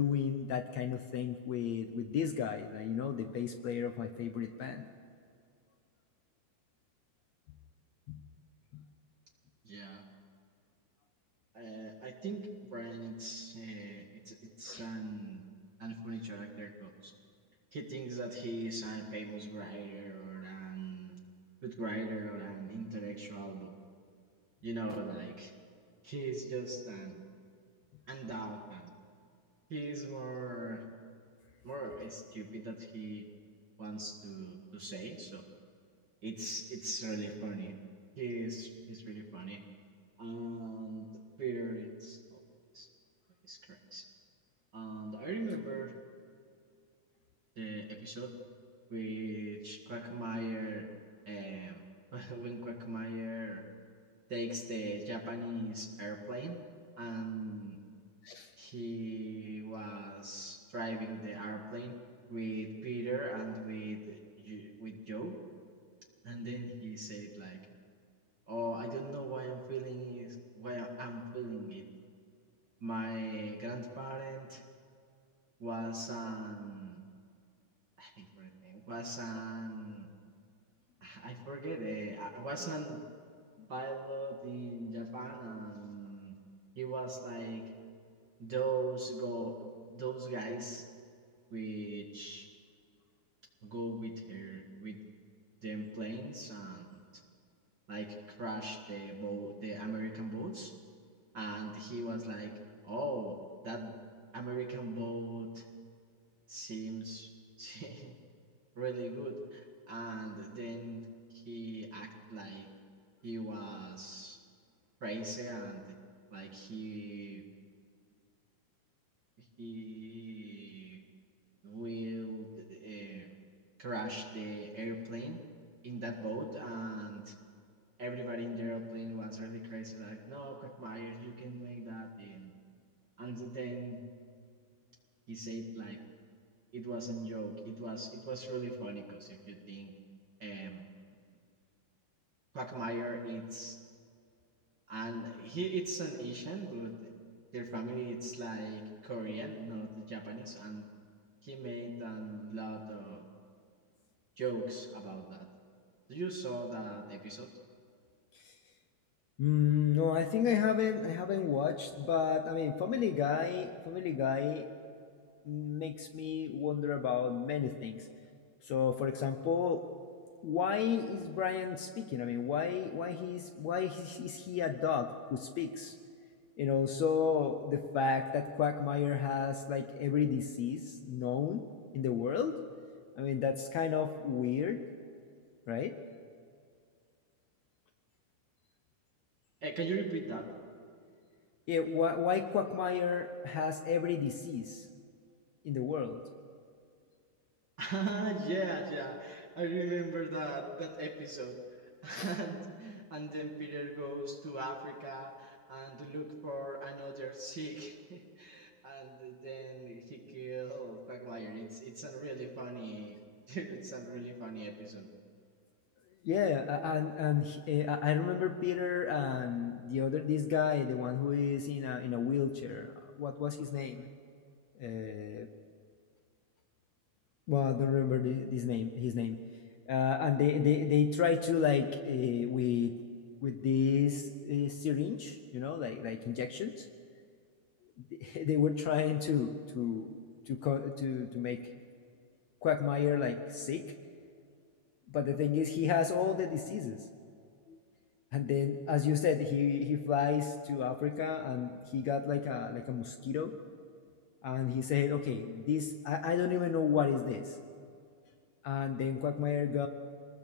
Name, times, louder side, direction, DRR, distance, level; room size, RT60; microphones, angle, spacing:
voice 1, 0.0-4.8 8.1-8.2 8.7-8.8 14.7-14.8 58.2-58.5 158.3-158.5 159.4-164.7 165.4-168.1 168.6-169.8 170.4-175.9 176.6-181.6 181.9-182.6 183.2-184.8 185.7-186.0 191.7-194.9 195.6-196.2 202.1-202.3 216.2-224.1 224.8-225.5 227.5-229.4 229.9-232.9 233.4-236.9 238.1-240.2 240.5-241.6 242.6-243.9 245.1-247.0 247.7-247.8 248.3-253.5 254.4-257.6 258.6-259.9, left 8 dB, 70° left, 7 dB, 1.8 m, -32 dB
voice 2, 9.6-10.0 11.5-15.4 15.8-17.1 17.7-21.2 21.6-23.7 24.6-25.5 26.0-27.2 28.1-28.9 29.7-30.8 31.6-33.2 33.8-35.5 36.2-37.7 38.2-39.6 40.2-41.1 41.4-42.4 42.7-42.9 43.4-44.1 44.7-45.9 47.6-48.3 48.9-50.9 51.3-51.8 52.1-53.6 54.3-56.6 57.0-57.8 58.6-61.9 62.3-65.4 66.2-67.6 68.5-71.9 72.8-74.6 75.6-77.0 78.0-80.1 81.0-83.0 83.7-86.4 86.8-87.7 88.4-90.9 91.5-92.5 93.6-95.0 95.6-97.2 97.9-100.7 101.3-102.5 102.8-104.0 104.3-105.6 106.5-107.3 107.6-108.1 108.8-112.7 113.2-114.4 115.0-115.8 116.3-117.4 119.4-121.0 121.6-123.3 123.8-125.4 125.8-127.4 128.0-132.5 133.2-134.0 135.3-136.0 136.7-140.0 140.4-140.8 142.5-143.8 144.9-147.1 147.5-150.9 151.4-153.2 154.4-155.5 156.1-157.5 189.6-190.5 197.8-201.6 202.0-213.2 213.5-215.1, right 2 dB, 40° right, 1 dB, 1.8 m, -40 dB
25.5 x 20.0 x 7.0 m, 2.3 s
omnidirectional pair, 3.8 m